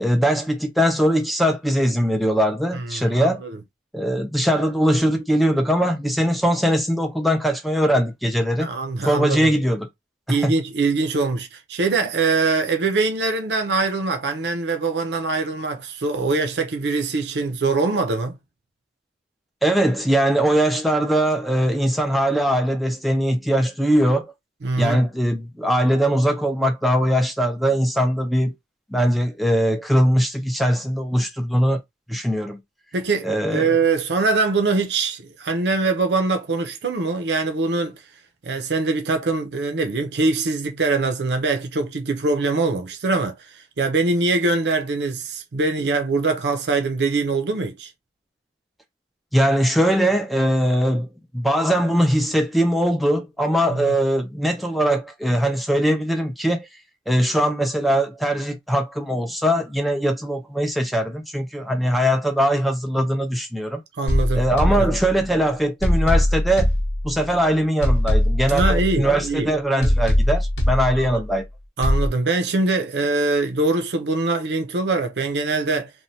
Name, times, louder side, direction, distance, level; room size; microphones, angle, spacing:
voice 1, 0.0-3.4 3.9-8.7 9.1-9.9 10.3-10.5 19.6-24.3 24.8-28.5 28.9-31.8 32.1-32.6 33.2-33.7 49.3-51.1 51.3-56.7 57.1-63.8 64.3-66.7 67.0-71.4, equal, ahead, 0.4 m, -21 dB
voice 2, 2.7-3.6 8.6-9.5 10.3-18.4 24.6-25.0 32.9-38.0 38.4-47.9 53.7-53.9 64.0-64.9 68.5-69.5 71.0-71.2 71.8-75.9, right 3 dB, 70° right, 0.5 m, -23 dB
sound 1, 64.1-65.4 65.8-67.4 67.8-69.4 69.8-71.4 71.8-72.1, left 1 dB, 75° left, 0.9 m, -21 dB
3.1 x 2.2 x 2.7 m
head